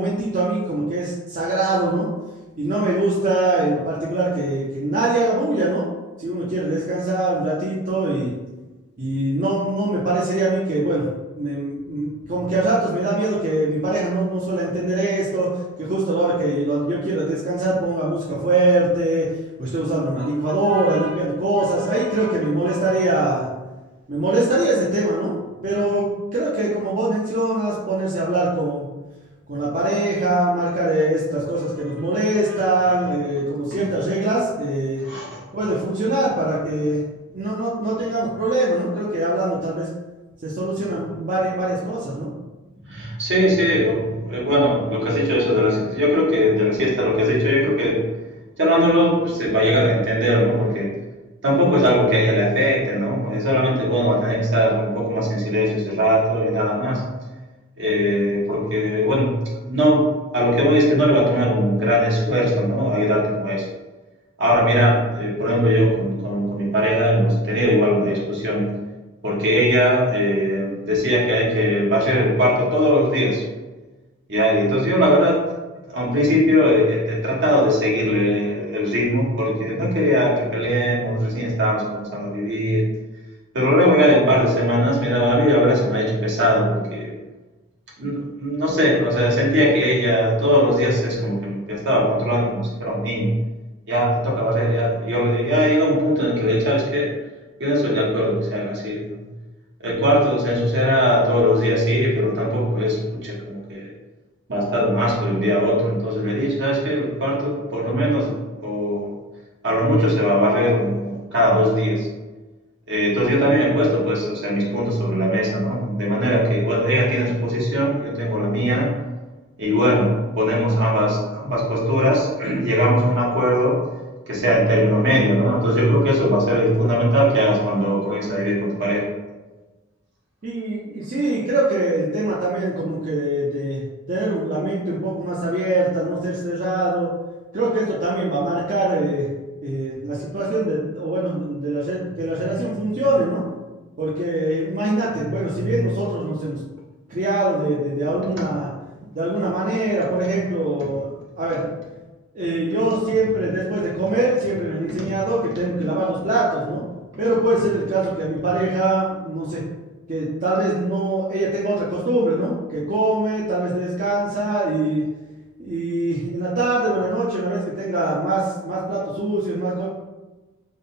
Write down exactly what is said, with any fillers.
momentito a mí como que es sagrado, ¿no? Y no me gusta en particular que, que nadie haga bulla, ¿no? Si uno quiere descansar un ratito y, y no, no me parecería a mí que, bueno, me, como que a ratos me da miedo que mi pareja no, no suele entender esto, que justo a la hora que yo quiero descansar ponga música fuerte, o estoy usando una licuadora, limpiando cosas, ahí creo que me molestaría, me molestaría ese tema, ¿no? Pero creo que como vos mencionas, ponerse a hablar con con la pareja, marcar estas cosas que nos molestan, eh, como ciertas reglas, eh, puede funcionar para que no, no, no tengamos problemas, ¿no? Creo que hablando tal vez se solucionan varias, varias cosas, ¿no? Sí, sí, eh, bueno, lo que has dicho eso de la siesta, yo creo que de la siesta, lo que has dicho, yo creo que llamándolo pues, se va a llegar a entender, ¿no? Porque tampoco es algo que a ella le afecte, ¿no? Es solamente bueno, va a tener que estar un poco más en silencio ese rato y nada más. Eh, porque, bueno, no, a lo que voy es que no le va a tomar un gran esfuerzo, ¿no? Ayudarte con eso. Ahora, mira, eh, por ejemplo, yo con, con, con mi pareja hemos tenido igual una discusión, porque ella eh, decía que hay que barrer el cuarto todos los días. ¿Ya? Y entonces yo, la verdad, a un principio he, he tratado de seguirle el ritmo, porque no quería que peleemos, recién estábamos comenzando a vivir. Pero luego ya de un par de semanas, mira, a mí la verdad se me ha hecho pesado, porque no sé, o sea, sentía que ella todos los días es como que me estaba controlando como si fuera un niño. Ya, te toca barrer, ya. Y yo le digo, ya llega un punto en el que le echas que yo no estoy de acuerdo que se haga así, ¿no? El cuarto se ensuciará todos los días, sí, pero tampoco es, escucha, como que va a estar más de un día a otro. Entonces le dije, ¿sabes qué? El cuarto, por lo menos, o a lo mucho se va a barrer como cada dos días. Eh, entonces yo también he puesto, pues, o sea, mis puntos sobre la mesa, ¿no? De manera que igual ella tiene su posición, yo tengo la mía, y bueno, ponemos ambas, ambas posturas, llegamos a un acuerdo que sea en término medio, ¿no? Entonces yo creo que eso va a ser fundamental que hagas cuando comiences a vivir con tu pareja. Y, y sí, creo que el tema también como que de tener la mente un poco más abierta, no ser cerrado, creo que esto también va a marcar eh, eh, la situación de, o bueno, de la, que la relación funcione, ¿no? Porque imagínate, bueno, si bien nosotros nos hemos criado de, de, de, alguna, de alguna manera, por ejemplo, a ver, eh, yo siempre después de comer, siempre me han enseñado que tengo que lavar los platos, ¿no? Pero puede ser el caso que a mi pareja, no sé, que tal vez no, ella tenga otra costumbre, ¿no? Que come, tal vez descansa y, y en la tarde o en la noche, una vez que tenga más, más platos sucios, más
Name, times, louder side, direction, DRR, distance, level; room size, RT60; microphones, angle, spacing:
voice 1, 0.0-2.1 2.6-5.9 6.2-8.3 9.0-11.0 11.4-19.3 19.6-23.5 24.1-26.0 26.3-28.9 29.5-35.0 35.5-37.0 37.3-39.9 40.4-42.3 130.4-133.8 134.1-137.1 137.5-139.3 139.6-143.4 144.0-146.6 147.1-148.7 149.1-151.1 151.4-151.7 152.3-156.8 157.2-159.6 160.1-165.0 165.6-169.9, right 2 dB, 40° right, -6 dB, 0.6 m, -22 dB
voice 2, 20.5-21.1 21.6-21.7 21.9-22.0 22.7-23.0 33.7-33.8 35.0-35.4 42.9-48.0 48.6-50.9 51.4-57.0 57.8-59.3 59.7-60.1 60.3-63.7 64.4-68.7 69.2-73.4 74.3-75.4 75.9-82.8 83.5-87.1 88.0-93.3 93.9-97.1 97.6-99.2 99.8-103.9 104.5-108.3 108.6-109.1 109.6-112.1 112.9-118.9 119.6-123.8 124.3-129.0 145.1-145.7 154.9-155.0, equal, 60° right, -3 dB, 1.1 m, -20 dB
3.5 x 2.1 x 4.0 m, 1.1 s
head